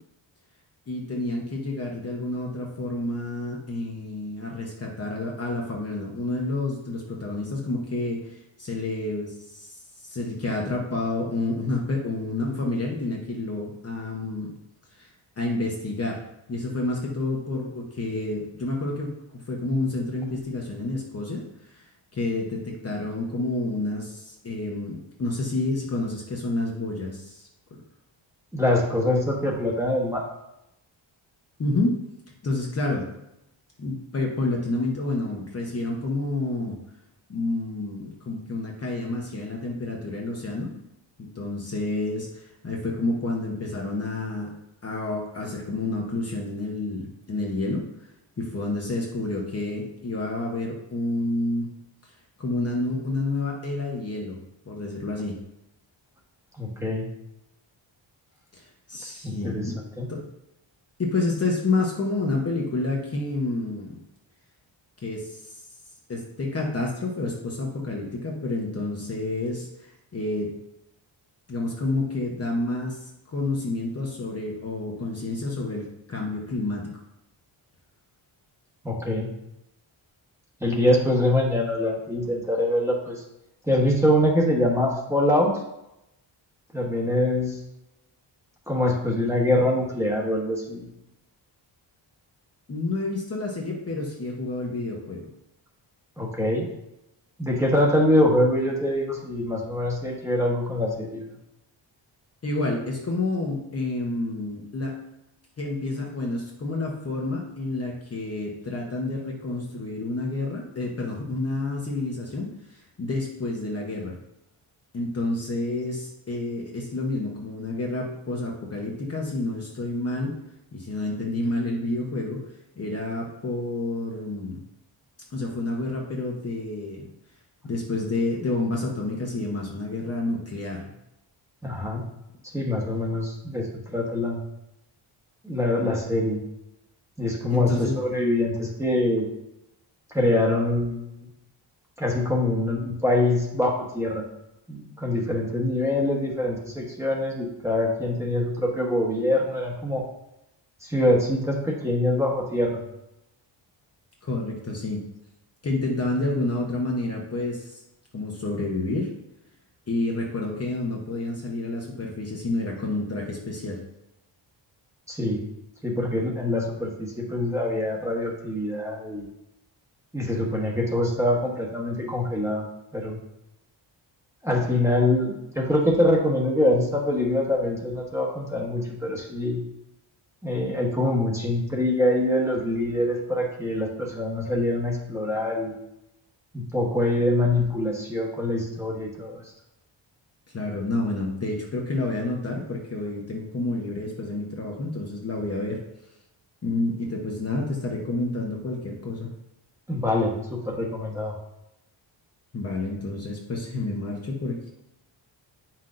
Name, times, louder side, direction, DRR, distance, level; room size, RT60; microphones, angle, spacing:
voice 1, 0.9-14.5 14.9-15.1 15.4-16.2 16.5-21.8 22.1-27.8 31.6-32.0 32.4-33.1 33.8-36.8 37.3-40.7 41.2-44.5 44.8-47.9 48.4-51.8 52.4-54.4 54.7-55.4 58.5-59.8 60.1-60.2 61.0-64.0 65.0-65.5 66.1-70.5 71.5-76.9 92.7-95.3 102.4-105.0 105.6-114.2 114.9-120.4 120.7-122.4 122.8-124.6 125.3-127.1 127.6-130.8 137.5-138.0 154.2-155.0 155.6-157.8 158.1-159.1 159.9-163.8 190.5-195.8 196.6-199.3 202.5-204.7, left 2 dB, 30° left, -1 dB, 0.8 m, -29 dB
voice 2, 28.5-30.2 56.6-57.1 59.0-60.1 78.8-79.3 80.6-83.2 83.6-85.5 86.7-87.6 88.7-90.9 96.2-96.7 97.4-101.2 131.6-132.0 132.5-134.4 135.4-136.4 137.2-139.3 140.1-141.3 142.0-144.2 144.7-150.0 150.8-152.8 165.1-165.4 165.8-169.2 170.1-172.7 172.9-173.2 174.4-179.6 180.4-185.8 186.5-189.5 199.9-201.4, left 1 dB, 5° right, -2 dB, 1.1 m, -24 dB
9.0 x 5.8 x 2.5 m, 0.86 s
wide cardioid pair, 180°, 47 cm